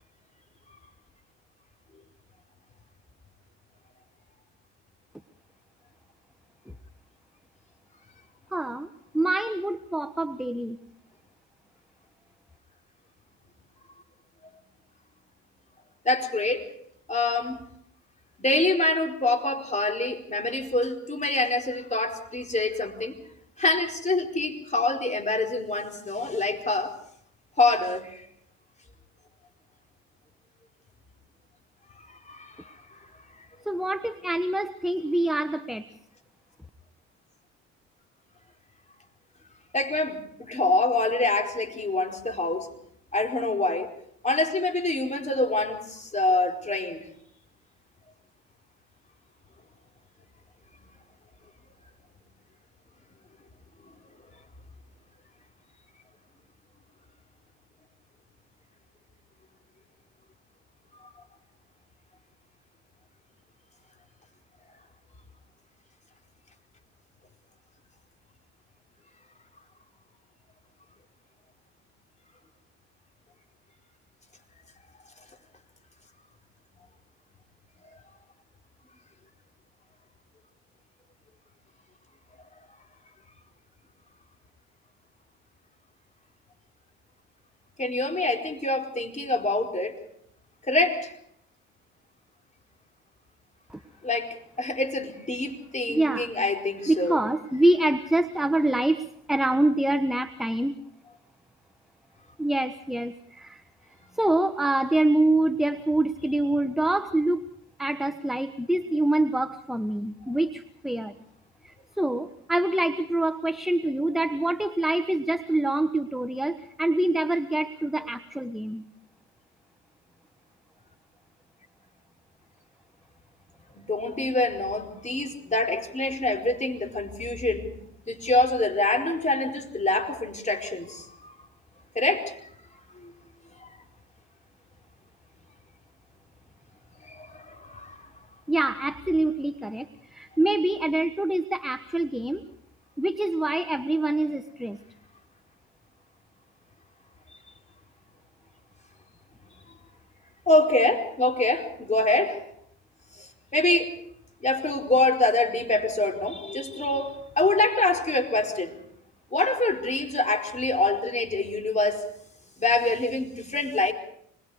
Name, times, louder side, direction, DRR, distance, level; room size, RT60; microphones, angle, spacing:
voice 1, 8.5-8.9 9.1-10.8 33.6-35.8 93.7-93.8 95.9-96.3 96.9-100.8 102.4-103.6 104.1-107.4 107.8-111.2 111.6-118.8 138.5-142.4 143.0-144.8, right 1 dB, ahead, 9 dB, 1.1 m, -26 dB
voice 2, 16.0-16.7 17.1-17.6 18.4-23.1 23.6-26.9 27.6-28.3 32.0-32.8 39.7-42.7 43.1-43.9 44.2-47.0 87.8-90.0 90.6-91.2 94.0-97.2 123.7-127.7 128.1-131.3 131.9-132.5 132.9-133.1 133.6-133.7 137.0-138.0 150.5-152.5 153.2-154.0 154.4-158.8 159.3-162.1 162.6-163.9, left 2 dB, 20° left, 2 dB, 4.6 m, -25 dB
26.5 x 21.5 x 4.9 m, 0.65 s
supercardioid pair, 70°, 34 cm